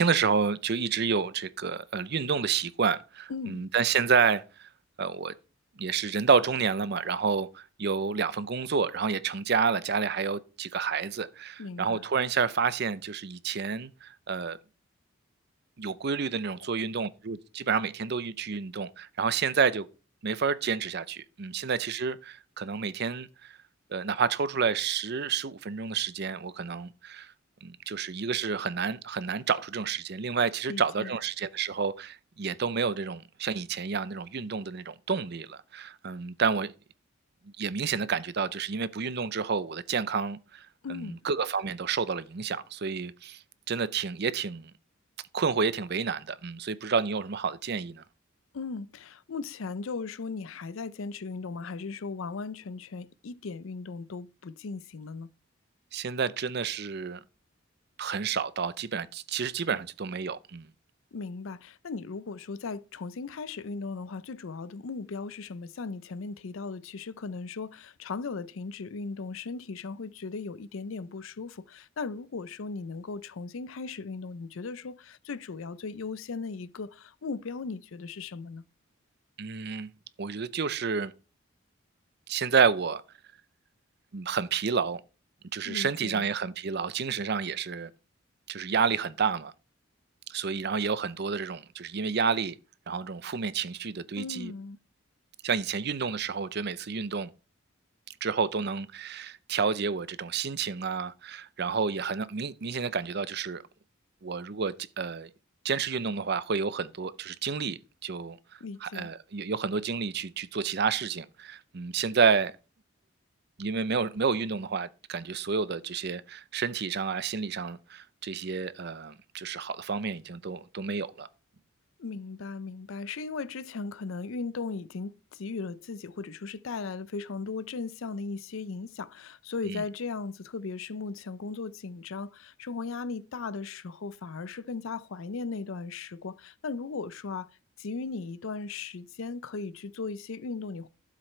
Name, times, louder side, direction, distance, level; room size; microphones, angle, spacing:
voice 1, 0.0-4.7 5.0-5.3 5.8-14.6 15.8-19.9 20.2-23.6 23.9-27.3 27.6-36.7 37.6-44.7 45.3-48.0 55.9-57.2 58.0-60.7 79.4-79.9 80.2-81.1 82.3-83.0 84.1-85.0 85.5-87.9 88.5-89.5 90.3-92.6 92.9-94.5 95.4-97.3 98.1-103.6 104.2-105.3 105.6-112.5 113.6-121.3 129.6-129.8, right 5 dB, 55° right, 0.6 m, -29 dB
voice 2, 3.3-3.7 11.6-12.0 16.6-16.7 30.7-31.1 40.8-41.2 48.5-55.3 61.1-78.6 85.6-86.3 94.2-94.8 108.6-109.1 122.0-137.5 137.8-140.9, left 4 dB, 75° left, 0.5 m, -37 dB
12.0 x 7.5 x 3.2 m
head